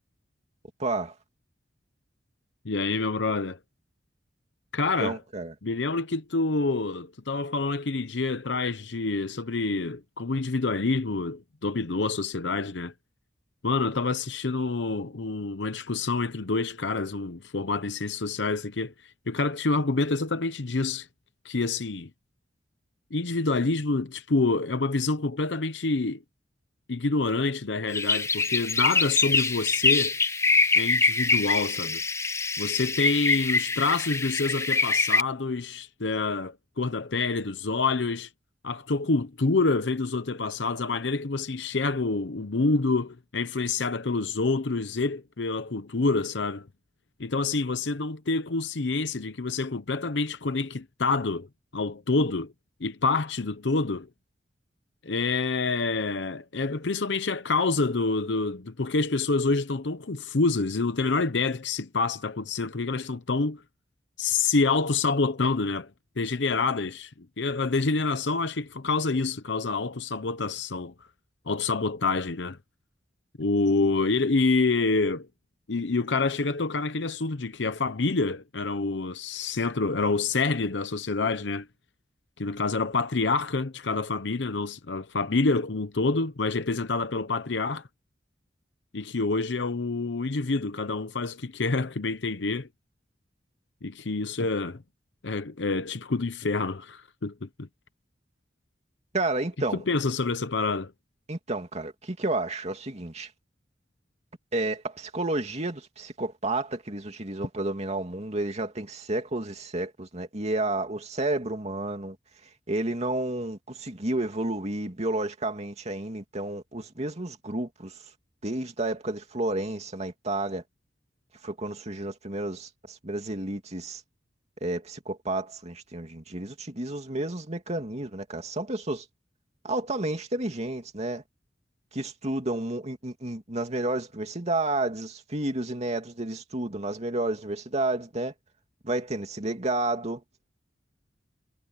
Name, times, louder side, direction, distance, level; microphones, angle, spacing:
voice 1, 0.8-1.1 5.0-5.5 99.1-99.8 101.3-103.3 104.5-112.2 112.7-117.9 118.4-120.6 121.4-124.0 124.6-129.0 129.6-131.2 131.9-138.3 138.8-140.2, right 2 dB, 35° right, 2.7 m, -31 dB
voice 2, 2.6-3.6 4.7-5.2 5.6-12.9 13.6-18.9 19.3-21.1 21.4-22.1 23.1-26.2 26.9-30.2 30.7-32.0 32.6-38.3 38.6-46.7 47.2-51.5 51.7-52.5 52.8-54.1 55.0-63.6 64.2-65.9 66.2-67.1 67.4-70.9 71.5-72.6 73.4-75.3 75.7-81.7 82.4-87.8 88.9-92.7 93.8-94.8 95.2-97.7 99.7-100.9, left 3 dB, 70° left, 0.8 m, -27 dB
sound 1, 27.9-35.2, left 3 dB, 15° left, 0.6 m, -24 dB
head